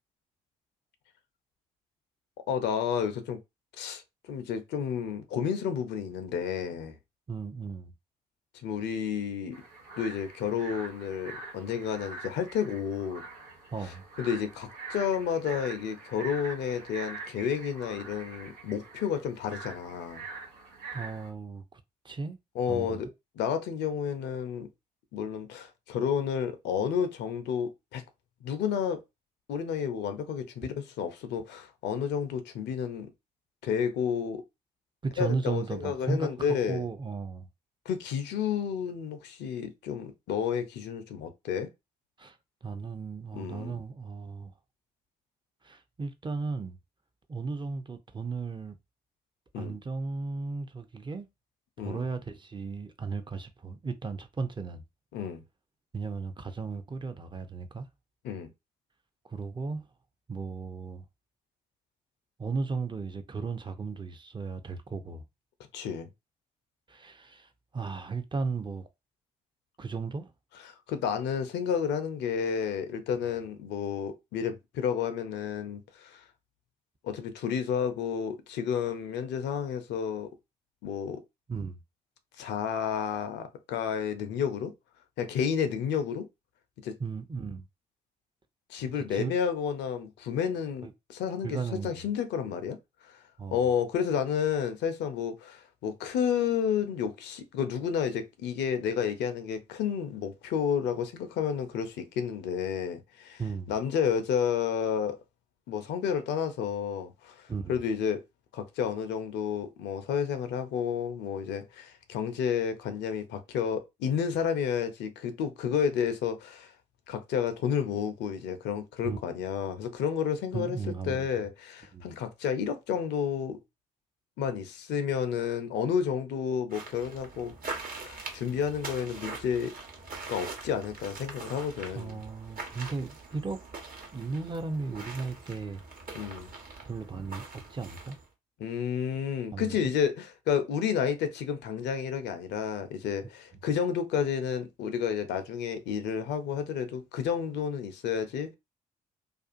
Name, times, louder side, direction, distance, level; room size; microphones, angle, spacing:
voice 1, 2.5-3.4 3.8-4.0 4.3-6.9 8.6-9.6 10.0-13.2 14.2-20.2 22.6-23.1 23.4-24.7 25.1-28.0 28.4-29.0 29.5-33.1 33.6-34.4 35.2-36.9 37.9-41.7 43.3-43.8 49.5-49.7 51.8-52.0 55.1-55.4 58.2-58.5 65.7-66.1 70.9-76.2 77.0-80.3 80.8-81.2 82.4-84.7 85.2-86.3 86.8-86.9 88.7-91.6 91.8-92.8 93.1-93.2 93.5-103.4 103.7-105.2 105.7-108.2 108.5-116.7 117.1-123.6 124.4-127.5 128.0-129.7 130.3-132.2 136.1-136.5 138.6-148.6, left 7 dB, 65° left, 0.5 m, -31 dB
voice 2, 7.3-7.9 13.7-14.1 20.9-22.4 22.7-23.0 35.0-37.5 42.2-44.5 45.6-46.8 47.3-48.8 49.6-51.3 51.8-54.8 55.9-57.9 59.2-59.9 60.3-61.0 62.4-65.2 66.9-68.9 69.8-70.3 81.5-81.8 87.0-87.6 88.9-89.3 90.8-90.9 91.4-92.0 93.4-93.6 103.4-103.7 107.5-107.8 119.0-119.2 120.5-121.5 121.9-122.1 131.9-133.6 134.1-135.8 136.8-138.2 139.5-139.8, right 4 dB, 25° right, 0.6 m, -35 dB
sound 1, 9.5-21.3, right 4 dB, 90° right, 0.8 m, -44 dB
sound 2, 126.7-138.3, right 3 dB, 45° right, 1.0 m, -43 dB
2.5 x 2.4 x 2.5 m
hypercardioid pair, 45°, 19 cm